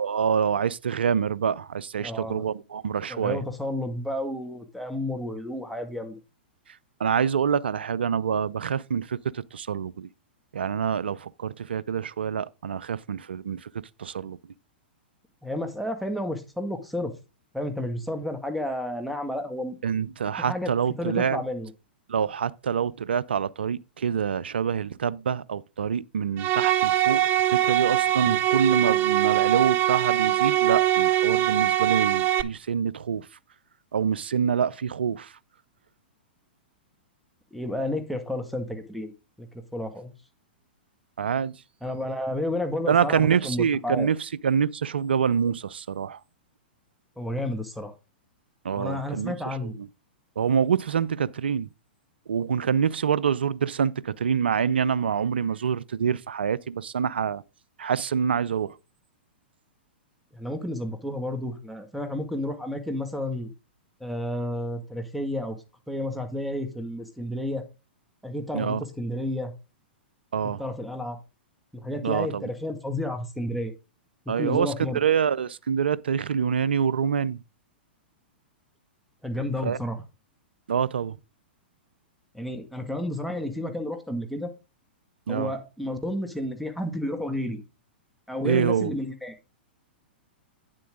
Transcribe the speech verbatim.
اه لو عايز تغامر بقى، عايز تعيش اه، تجربة مغامرة غيروا شوية. تسلق بقى وتأمر وهدوء وحاجات جامدة. انا عايز اقول لك على حاجة، انا ب- بخاف من فكرة التسلق دي. يعني انا لو فكرت فيها كده شوية، لا انا اخاف من ف... من فكرة التسلق دي. هي مسألة فاهم، هو مش تسلق صرف. فاهم انت مش بتسلق مثلا حاجة ناعمة، لا هو انت في حتى حاجة لو في طريق تطلع طلعت، منه. لو حتى لو طلعت على طريق كده شبه التبة او طريق من تحت لفوق، الفكرة دي اصلا كل ما ما العلو بتاعها بيزيد، لا الحوار بالنسبة لي فيه سنة خوف. او مش سنة، لا في خوف. يبقى نكرف خالص سانتا كاترين، نكرف لها خالص. عادي. انا انا بيني وبينك برضه انا الصراحة كان بخاف من نفسي كان المرتفعات. نفسي كان نفسي اشوف جبل موسى الصراحة. هو جامد الصراحة، اه وانا انا كان سمعت نفسي عنه. اشوفه. هو موجود في سانت كاترين. وكان كان نفسي برضه ازور دير سانت كاترين، مع اني انا ما عمري ما زرت دير في حياتي، بس انا ح- حاسس ان انا عايز اروح. احنا ممكن نظبطوها برضه، احنا فاهم احنا ممكن نروح اماكن مثلا آه تاريخية او ثقافية، مثلا هتلاقي ايه في الاسكندرية. اكيد تعرف منطقة اه. اسكندرية، اكيد اه. تعرف القلعة، الحاجات اه يعني طبعا. التاريخية الفظيعة في اسكندرية. ممكن ايوه، هو نزورها في مرة. اسكندريه اسكندريه التاريخ اليوناني والروماني. كانت جامدة أوي فاهم. بصراحة. اه طبعا. يعني أنا كمان بصراحة يعني في مكان رحت قبل كده، اه. هو ما أظنش إن في حد بيروحه غيري أو غير ايه الناس اللي هو؟ من هناك.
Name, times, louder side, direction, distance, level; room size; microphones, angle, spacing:
voice 1, 0.0-3.4 7.0-10.1 10.5-13.7 14.0-14.4 19.8-21.4 22.1-33.3 33.9-35.3 41.2-41.6 42.9-46.2 48.6-49.3 49.8-49.9 50.4-51.7 52.3-57.4 57.8-58.8 68.5-68.8 70.3-70.6 72.0-72.5 74.3-77.4 79.6-79.8 80.7-81.2 85.3-85.5 88.4-88.9, right 7 dB, 75° right, 0.5 m, -26 dB
voice 2, 2.0-2.4 3.1-6.2 15.4-17.1 17.5-19.8 20.4-20.7 21.0-21.7 28.3-28.4 37.5-39.1 39.4-40.1 41.8-44.1 47.2-47.9 48.8-49.7 60.3-63.5 64.0-65.6 65.9-67.6 68.2-69.5 70.6-71.2 71.7-73.7 74.4-75.0 79.2-80.0 82.3-84.5 85.3-87.6 88.3-89.3, left 1 dB, ahead, 1.9 m, -31 dB
sound 1, 26.4-32.4, right 13 dB, 35° right, 0.6 m, -22 dB
9.5 x 7.5 x 3.7 m
hypercardioid pair, 110°, 6 cm